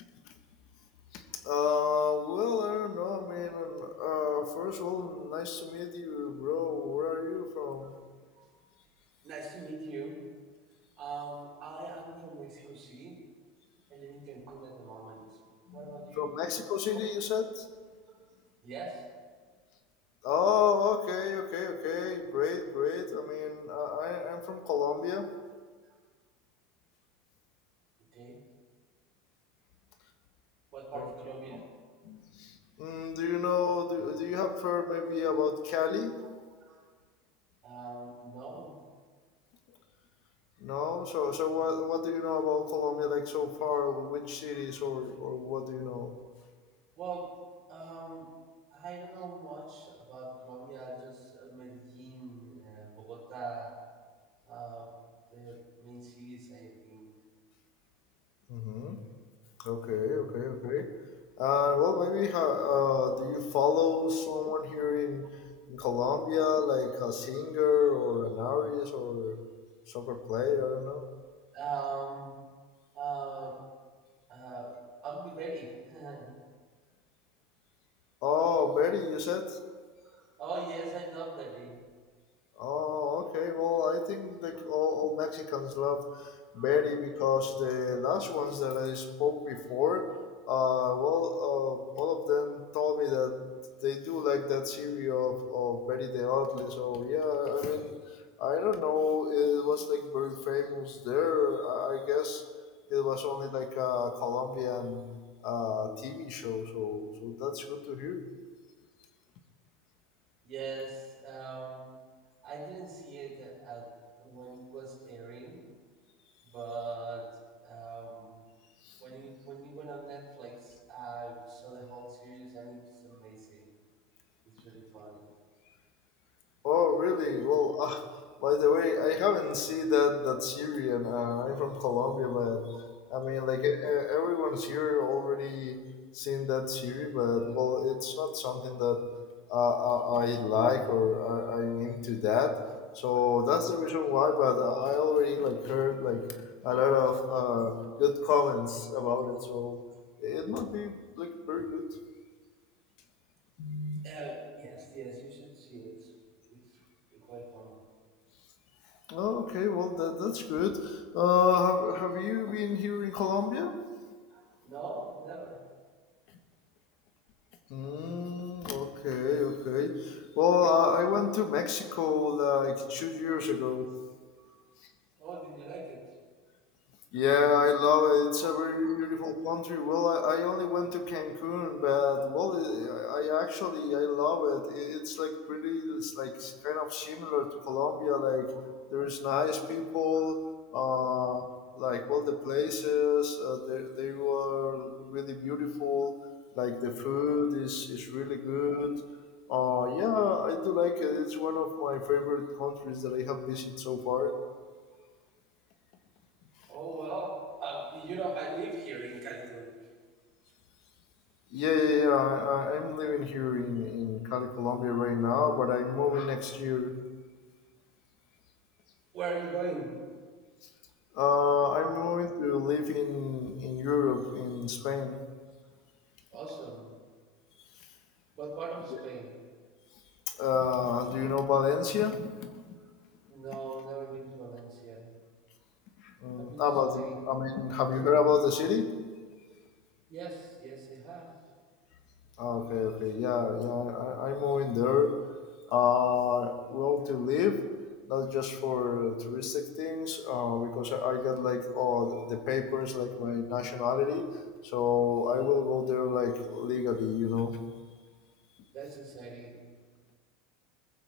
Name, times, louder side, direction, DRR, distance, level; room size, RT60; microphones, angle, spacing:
voice 1, 1.1-7.9 15.7-15.8 16.2-17.6 20.2-25.3 30.9-31.1 32.0-32.5 32.8-36.1 40.6-46.1 58.5-59.0 59.6-60.9 61.4-65.2 65.7-69.3 69.9-71.0 78.2-79.6 82.6-86.0 86.5-90.0 90.5-93.4 93.8-97.9 98.4-102.4 102.9-105.0 105.4-108.2 126.6-128.0 128.4-132.6 133.1-135.7 136.1-139.0 139.5-142.6 142.9-146.2 146.6-147.7 148.0-149.8 150.2-151.8 153.6-154.0 159.1-163.8 167.7-173.9 177.1-188.5 188.9-190.4 190.7-191.5 191.8-196.1 196.5-198.9 199.5-204.3 211.5-216.9 221.1-225.2 230.4-232.3 236.2-238.9 242.4-245.1 245.7-247.6 248.1-254.2 254.6-257.6, left 7 dB, 55° left, 7 dB, 1.4 m, -29 dB
voice 2, 9.2-10.4 11.0-13.2 13.9-15.4 15.7-16.3 16.9-17.0 18.1-18.3 18.6-19.3 25.9-26.0 28.1-28.5 30.7-31.8 34.0-34.1 36.1-36.3 36.6-36.8 37.6-38.8 44.5-44.9 47.0-53.8 54.5-54.9 55.3-57.1 64.7-64.8 65.8-65.9 67.3-67.5 71.5-72.5 72.9-73.7 74.3-76.4 80.0-81.9 84.5-84.8 86.5-86.8 90.6-90.8 103.0-103.1 110.4-112.0 112.4-115.7 116.5-118.5 119.0-123.7 124.4-125.2 128.7-128.8 133.2-133.4 135.2-135.3 143.1-143.3 154.0-156.1 156.5-156.8 157.1-157.8 164.3-165.8 172.3-172.4 173.3-173.6 174.4-174.6 175.2-176.2 178.4-178.5 178.8-179.0 187.5-187.6 188.1-188.2 190.1-190.3 191.0-191.1 192.1-192.2 198.3-198.4 204.9-205.1 206.7-209.9 213.8-213.9 219.1-220.3 221.8-221.9 224.8-225.0 226.3-226.9 228.3-229.4 233.3-235.1 236.4-237.2 237.5-237.8 240.1-241.4 245.7-245.9 252.7-252.8 258.7-259.7, right 3 dB, 35° right, -1 dB, 4.1 m, -42 dB
20.0 x 14.5 x 3.6 m, 1.5 s
supercardioid pair, 160°, 0 cm